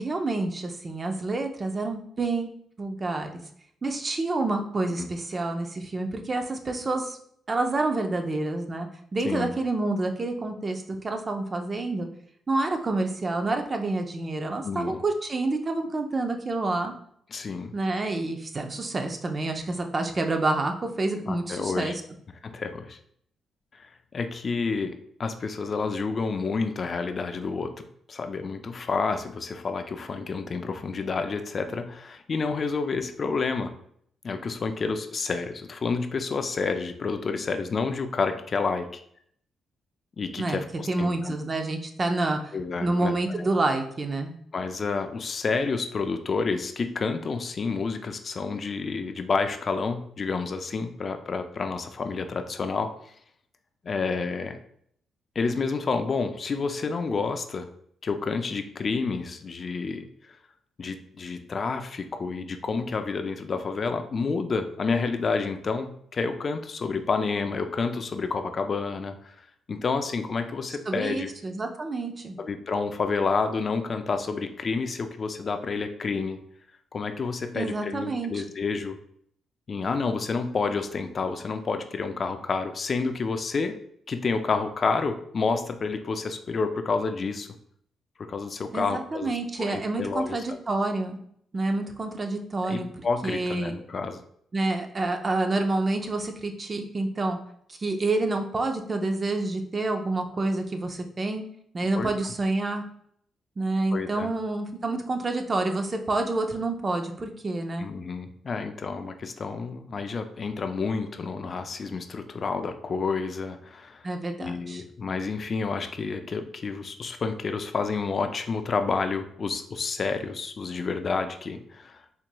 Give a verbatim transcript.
Realmente, assim, as letras eram bem vulgares, mas tinha uma coisa especial nesse filme, porque essas pessoas, elas eram verdadeiras, né, dentro Sim. daquele mundo, daquele contexto, do que elas estavam fazendo, não era comercial, não era para ganhar dinheiro, elas estavam Não. curtindo e estavam cantando aquilo lá, Sim. né, e fizeram sucesso também, acho que essa Tati Quebra-Barraco fez muito Até hoje, sucesso. até hoje. É que as pessoas elas julgam muito a realidade do outro, sabe, é muito fácil você falar que o funk não tem profundidade, etcétera, e não resolver esse problema. É o que os funkeiros sérios, eu tô falando de pessoas sérias, de produtores sérios, não de o cara que quer like e que É, quer porque tem ostentar. muitos, né, a gente tá na Pois é, no mas momento do like, né. Mas, ah, os sérios produtores que cantam sim músicas que são de de baixo calão, digamos assim, pra pra pra nossa família tradicional, eh, eles mesmos falam: "Bom, se você não gosta que eu cante de crimes, de de de tráfico e de como que é a vida dentro da favela, muda a minha realidade então, que aí eu canto sobre Ipanema, eu canto sobre Copacabana". Então, assim, como é que você Sobre pede, isso, exatamente. sabe, pra um favelado não cantar sobre crime, se o que você dá pra ele é crime? Como é que você pede pra ele ter Exatamente. desejo em: "Ah não, você não pode ostentar, você não pode querer um carro caro", sendo que você, que tem o carro caro, mostra pra ele que você é superior por causa disso, por causa do seu carro, por causa do seu Exatamente, é é muito relógio, sabe. contraditório, né, é muito É contraditório, hipócrita, né, porque, no caso. né, ah ah, normalmente você critica então, que ele não pode ter o desejo de ter alguma coisa que você tem, né, ele não Pois pode é. sonhar, né, Pois é. então fica muito contraditório, você pode, o outro não pode, por quê, né? Uhum. É, então, é uma questão aí já entra muito no no racismo estrutural da coisa, É verdade. e mas enfim, eu acho que que que os os funkeiros fazem um ótimo trabalho, os os sérios, os de verdade que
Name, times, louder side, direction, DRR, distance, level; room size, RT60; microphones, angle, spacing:
voice 1, 0.0-2.5 2.8-3.4 3.8-7.2 7.5-8.9 9.1-12.1 12.5-16.9 17.7-21.9 40.4-40.6 40.9-44.3 70.9-72.4 77.5-78.4 88.7-91.2 91.5-92.9 93.2-93.7 94.5-97.4 97.7-101.4 101.7-102.8 103.6-107.9 114.0-114.8, right 2 dB, 35° right, 5 dB, 0.5 m, -28 dB
voice 2, 14.6-15.0 17.3-17.7 21.3-21.9 22.4-23.0 23.7-33.7 34.2-39.0 40.2-41.3 42.5-43.1 43.4-43.5 44.5-53.1 53.8-54.6 55.4-57.7 58.0-60.4 60.8-71.3 72.4-76.4 76.9-79.0 79.7-83.7 84.1-87.5 88.2-89.3 89.6-90.4 92.6-94.2 101.9-102.1 103.9-104.3 107.8-114.1 114.4-122.0, left 4 dB, 45° left, 7 dB, 0.4 m, -29 dB
4.4 x 2.8 x 2.2 m, 0.66 s
cardioid pair, 70°, 0 cm